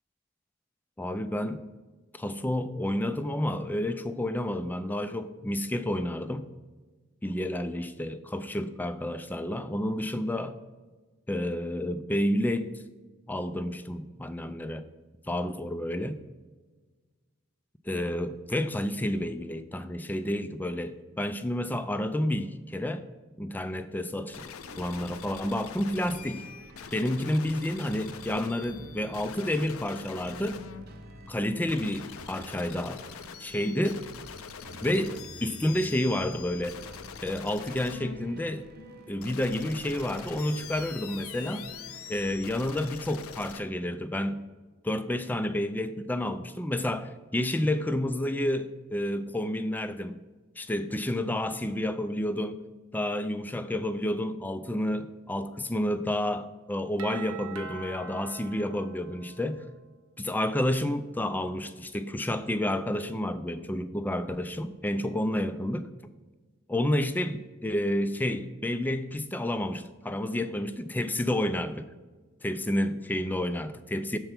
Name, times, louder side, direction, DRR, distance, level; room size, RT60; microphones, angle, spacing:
voice 1, 1.0-1.6 2.1-6.5 7.2-10.6 11.3-12.7 13.3-14.9 15.3-16.2 17.9-23.0 23.4-26.4 26.9-30.6 31.3-33.0 33.4-34.0 34.8-36.8 37.2-38.7 39.1-41.7 42.1-44.5 44.8-50.2 50.6-52.6 52.9-59.6 60.2-65.9 66.7-71.9 72.4-74.2, left 1 dB, 10° left, 10 dB, 0.3 m, -30 dB
sound 1, 24.3-43.6, left 7 dB, 90° left, 0.5 m, -44 dB
City Life Ambient, 24.7-42.7, right 1 dB, 45° right, 0.6 m, -49 dB
Doorbell, 57.0-59.8, right 6 dB, 90° right, 0.6 m, -43 dB
6.7 x 4.4 x 5.8 m, 1.3 s
head